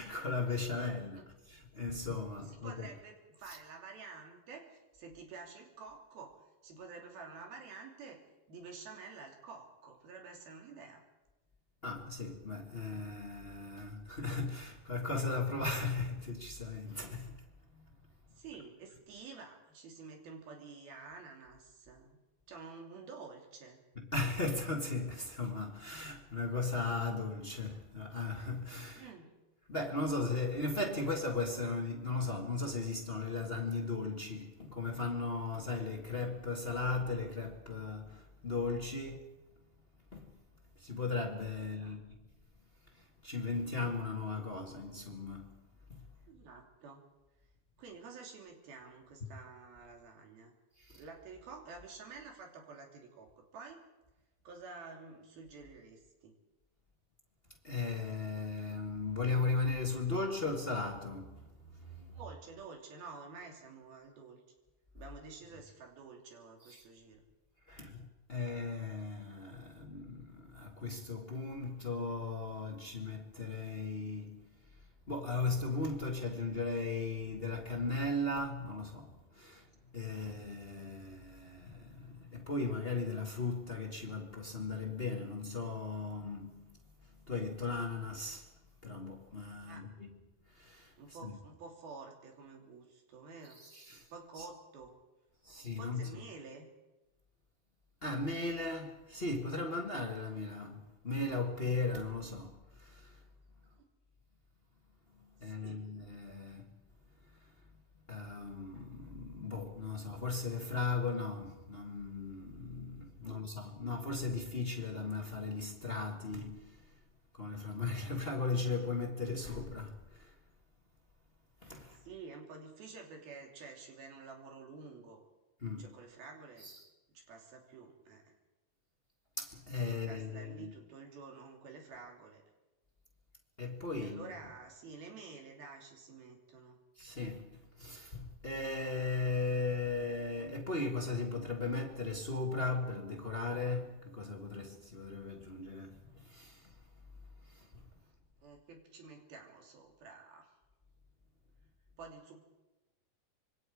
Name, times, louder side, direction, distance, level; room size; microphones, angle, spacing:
voice 1, 0.0-2.9 3.5-3.6 11.8-17.4 17.7-17.9 23.9-29.1 29.7-39.3 40.1-40.3 40.7-42.2 42.9-45.5 45.9-46.1 50.8-51.0 57.6-62.2 66.6-66.8 67.7-74.4 75.1-86.8 87.3-88.5 88.8-90.2 90.5-91.4 93.5-94.1 94.4-94.5 95.4-96.2 98.0-103.2 105.1-106.7 107.4-107.5 108.1-116.9 117.3-120.3 121.6-122.0 125.6-125.9 126.6-126.9 129.4-130.7 133.6-134.3 137.0-146.7 147.5-147.8, left 3 dB, 55° left, 0.6 m, -37 dB
voice 2, 2.6-8.2 8.5-11.0 18.4-22.2 22.5-23.8 29.0-29.4 41.6-42.0 46.3-47.0 47.8-50.5 51.0-53.8 54.4-56.3 62.1-64.4 64.9-67.2 88.2-88.4 89.6-89.9 91.0-93.6 94.1-94.9 95.8-96.7 103.8-103.9 105.5-105.9 113.2-113.5 122.1-125.2 125.8-126.7 127.1-128.2 129.9-132.4 134.0-136.8 148.4-150.5 152.0-152.4, right 4 dB, 90° right, 4.8 m, -50 dB
26.0 x 23.0 x 4.9 m
omnidirectional pair, 4.2 m